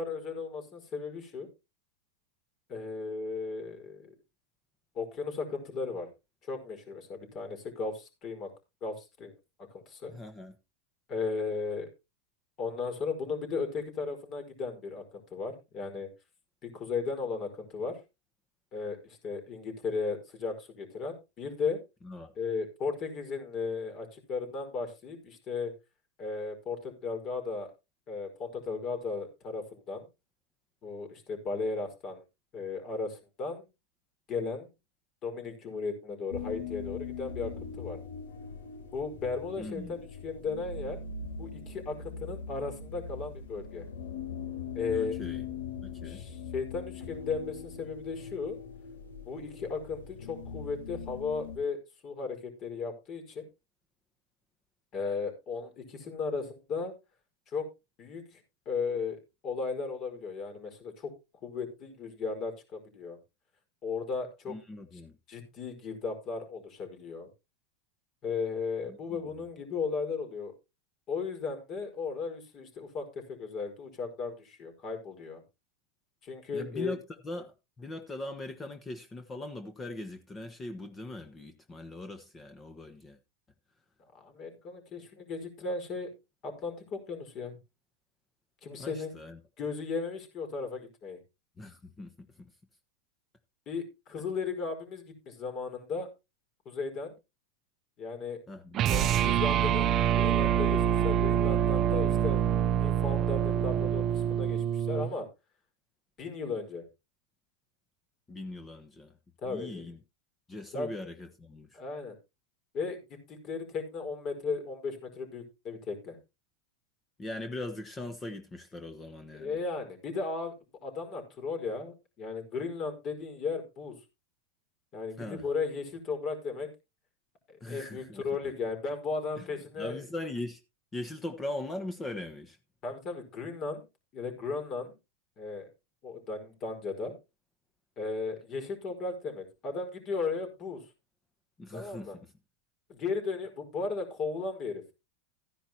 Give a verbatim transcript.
özel olmasının sebebi şu. Ee, okyanus akıntıları var. Çok meşhur mesela bir tanesi Gulf Stream, ak Gulf Stream akıntısı. Hı hı. Ee, ondan sonra bunun bir de öteki tarafına giden bir akıntı var. Yani bir kuzeyden olan akıntı var. Ee, işte İngiltere'ye sıcak su getiren. Bir de Hı. e, Portekiz'in e, açıklarından başlayıp işte e, Ponta Delgada, e, Ponta Delgada tarafından bu işte Balearas'tan e, arasından gelen Dominik Cumhuriyeti'ne doğru, Haiti'ye doğru giden bir akıntı var. Bu Bermuda Şeytan Hmm. Üçgeni denen yer bu iki akıntının arasında kalan bir bölge. Ee, Okey. Okey. Şeytan Üçgeni denmesinin sebebi de şu. Bu iki akıntı çok kuvvetli hava ve su hareketleri yaptığı için e, on, ikisinin arasında çok büyük e, olaylar olabiliyor. Yani mesela çok kuvvetli rüzgarlar çıkabiliyor. Orada çok c- Anladım. ciddi girdaplar oluşabiliyor. Ee, bu ve bunun gibi olaylar oluyor. O yüzden de orada bir sürü işte ufak tefek özellikle uçaklar düşüyor, kayboluyor. Çünkü Ya bir e, noktada bir noktada Amerika'nın keşfini falan da bu kadar geciktiren şey bu değil mi? Büyük ihtimalle orası yani o bölge. Amerika'nın keşfini geciktiren şey Atlantik Okyanusu ya. Ha işte. Kimsenin Yani. gözü yememiş ki o tarafa gitmeyi. Bir Kızılerik abimiz gitmiş zamanında kuzeyden. Yani Heh. işte İzlanda'dan Greenland'e geçmişler. Greenland'dan da işte Newfoundland'ın Labrador kısmına geçmişler ama bin yıl önce. Bin yıl önce. Tabii. İyi, cesur bir Zaten hareket olmuş. aynen. Ve gittikleri tekne on metre on beş metre büyüklüğünde bir tekne. Yani birazcık şansa gitmişler o zaman E yani. yani bir de a- adamlar troll ya. Yani Greenland dediğin yer buz. Yani gidip Ha. oraya yeşil toprak demek en büyük trollük yani. Ben bu adamın Ya bir peşine saniye yeş- yeşil toprağı onlar mı söylemiş? tabii tabii Greenland ya da Grönland e, o Dan Danca'da e, yeşil toprak demek. Adam gidiyor oraya buz. Tamam mı? Geri dönüyor. Bu, bu arada kovulan bir herif.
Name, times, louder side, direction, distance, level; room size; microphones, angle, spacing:
voice 1, 0.0-1.5 2.7-4.1 4.9-6.1 6.4-8.5 8.8-9.3 9.7-10.1 11.1-11.9 12.6-16.1 16.6-18.0 18.7-21.8 22.4-25.7 26.2-27.7 28.1-30.1 30.8-32.2 32.5-33.7 34.3-34.7 35.2-38.0 38.9-40.0 40.2-41.0 41.4-43.9 44.7-45.2 46.0-48.6 49.3-51.8 52.0-53.5 54.9-56.9 57.5-57.7 58.0-58.4 58.6-61.1 61.4-63.2 63.8-64.6 65.3-67.3 68.2-70.5 71.1-75.4 76.2-77.0 84.1-86.1 86.4-87.5 88.6-89.2 89.6-91.2 93.7-96.1 96.6-97.1 98.0-98.4 98.9-102.4 102.8-105.3 106.2-106.8 109.4-109.9 110.7-110.9 111.7-112.2 112.7-116.2 119.3-120.5 120.8-124.0 124.9-126.7 127.5-130.1 132.8-133.9 134.1-134.9 135.4-135.7 136.0-137.1 138.0-140.9 141.7-142.2 142.9-144.8, left 4 dB, 40° left, 4.8 m, -35 dB
voice 2, 10.1-10.5 22.0-22.3 39.6-40.0 44.9-45.4 45.8-46.3 64.5-65.2 68.9-69.2 76.5-77.0 77.2-83.2 88.8-89.4 91.6-92.5 98.5-98.8 108.3-109.2 109.5-110.0 110.5-111.8 117.2-119.6 125.2-125.4 127.6-128.3 129.4-129.5 129.8-130.6 130.9-132.6 141.6-142.3, left 1 dB, 20° left, 1.4 m, -40 dB
sound 1, 36.3-51.6, left 6 dB, 80° left, 1.9 m, -41 dB
sound 2, 98.7-105.1, right 10 dB, 40° right, 0.7 m, -26 dB
14.5 x 10.0 x 2.9 m
hypercardioid pair, 105°, 0 cm